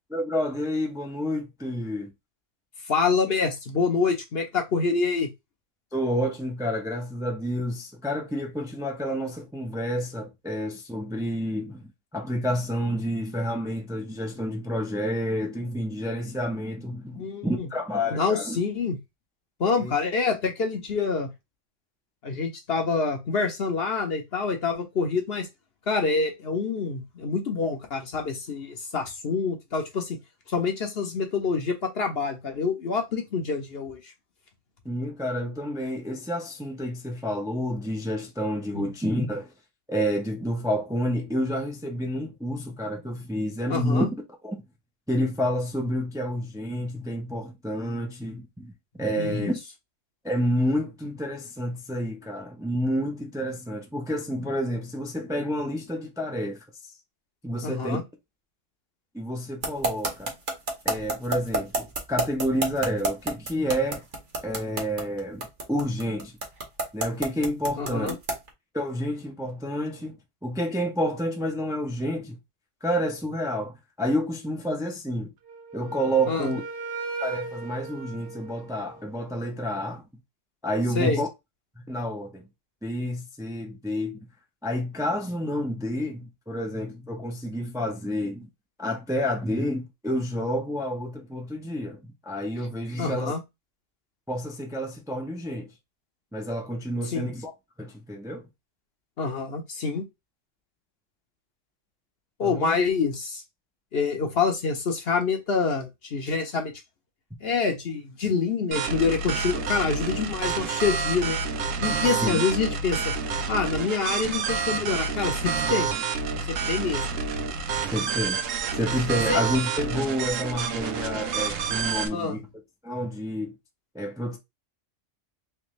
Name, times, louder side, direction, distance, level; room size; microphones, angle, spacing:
voice 1, 0.1-2.1 5.9-18.6 19.8-19.9 34.8-39.5 39.9-44.1 44.4-44.6 45.1-49.5 50.2-56.6 57.4-58.0 59.1-60.3 60.8-64.0 64.4-66.3 66.9-68.2 68.7-70.2 70.4-72.4 72.8-75.3 75.7-76.6 77.2-80.0 80.6-81.3 81.9-82.5 82.8-84.3 84.6-88.5 88.8-93.3 94.3-95.7 96.3-97.5 97.8-98.4 102.4-102.7 112.2-112.4 117.9-118.4 118.7-122.5 122.8-123.5 123.9-124.4, equal, 5° right, 0.6 m, -29 dB
voice 2, 2.9-5.3 17.1-17.7 18.1-19.0 19.6-21.3 22.2-25.5 25.9-30.2 30.5-34.0 38.7-38.9 43.7-44.1 49.2-49.5 57.6-58.0 67.8-68.1 76.3-76.5 80.9-81.2 93.0-93.4 97.1-97.3 99.2-100.0 102.4-103.4 103.9-106.7 107.4-111.4 111.8-113.1 113.5-115.9 116.5-117.1 119.3-119.4 122.1-122.4, left 4 dB, 55° left, 1.1 m, -26 dB
sound 1, 59.6-68.5, right 2 dB, 45° right, 1.1 m, -27 dB
Wind instrument woodwind instrument, 75.4-79.3, right 4 dB, 65° right, 1.0 m, -37 dB
sound 2, 108.7-122.1, right 5 dB, 90° right, 1.1 m, -28 dB
3.5 x 3.1 x 3.1 m
omnidirectional pair, 1.3 m